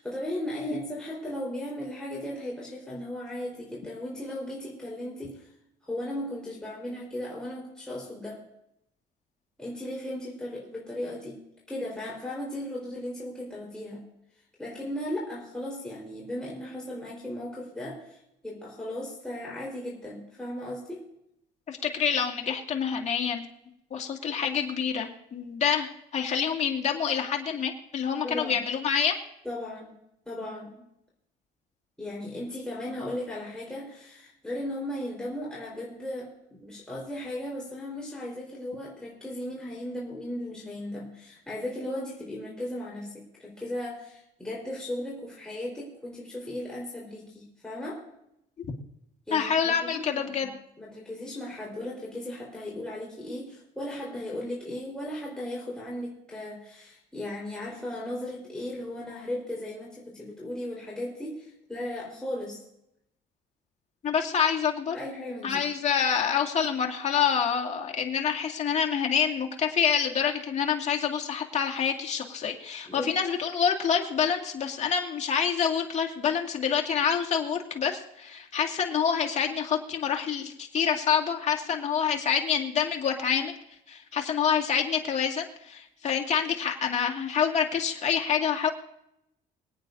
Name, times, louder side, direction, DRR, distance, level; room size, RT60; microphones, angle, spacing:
voice 1, 0.0-5.5 5.8-8.4 9.6-11.4 11.7-14.0 14.6-21.0 28.2-28.6 29.4-30.8 32.0-48.0 49.3-50.5 50.8-62.6 64.9-65.6 72.8-73.1, left 1 dB, 5° left, -5 dB, 4.5 m, -36 dB
voice 2, 21.7-23.4 23.9-29.2 48.6-48.7 49.3-50.5 64.0-65.0 65.4-83.5 83.9-88.7, left 7 dB, 45° left, 2 dB, 2.3 m, -27 dB
26.5 x 9.2 x 2.7 m, 0.79 s
cardioid pair, 110°, 17 cm